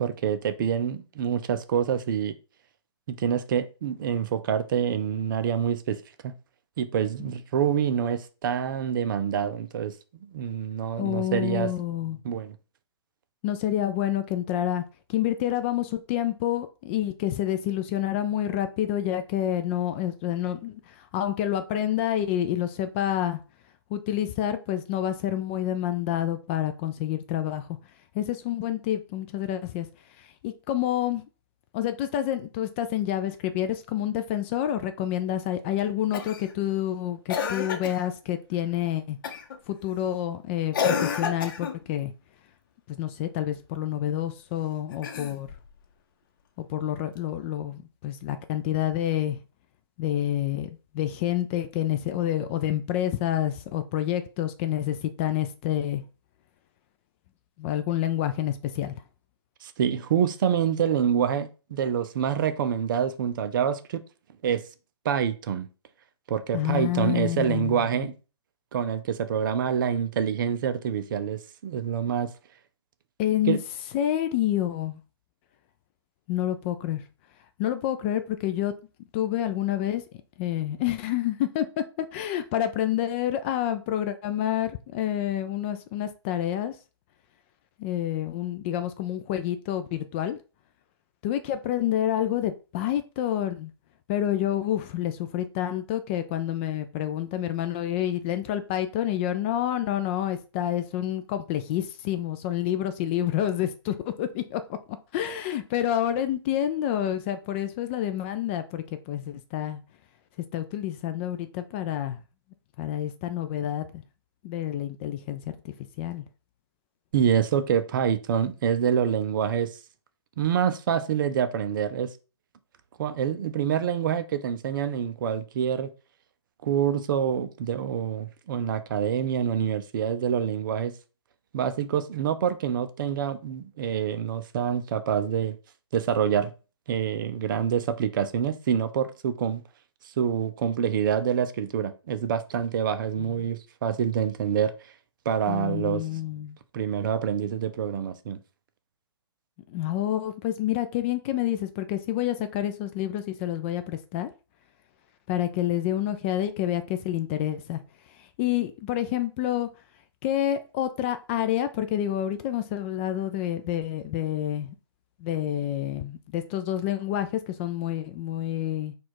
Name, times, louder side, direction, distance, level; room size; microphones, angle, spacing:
voice 1, 0.0-2.4 3.1-6.3 6.8-9.9 10.3-11.7 12.2-12.6 59.6-64.0 64.4-64.6 65.0-65.7 66.3-68.1 68.7-72.3 73.4-73.6 117.1-119.8 120.4-122.1 123.0-125.9 126.6-130.9 131.5-135.6 135.9-136.5 136.9-139.6 140.0-144.7 145.3-146.0 146.7-148.4, right 8 dB, 45° right, 0.5 m, -26 dB
voice 2, 11.0-12.2 13.4-14.8 15.1-23.4 23.9-27.7 28.1-29.9 30.2-31.2 31.7-39.2 39.7-42.1 42.9-45.5 46.6-49.4 50.0-50.7 50.9-56.0 57.6-58.9 66.5-68.1 73.2-73.6 73.9-75.0 76.3-77.0 77.6-78.7 79.1-80.0 80.4-81.6 82.0-86.7 87.8-90.4 91.2-93.7 94.1-104.6 105.1-109.8 110.5-112.2 112.8-114.0 114.4-116.2 143.2-143.3 145.5-146.6 149.7-154.3 155.3-157.8 158.4-159.7 160.2-164.7 165.2-169.0, left 11 dB, 25° left, 0.4 m, -28 dB
Cough, 36.1-36.5 37.3-38.1 39.2-39.6 40.7-41.8 44.9-45.7 47.2-47.3, left 6 dB, 45° left, 0.8 m, -29 dB
4.2 x 2.4 x 4.6 m
hypercardioid pair, 135°, 15 cm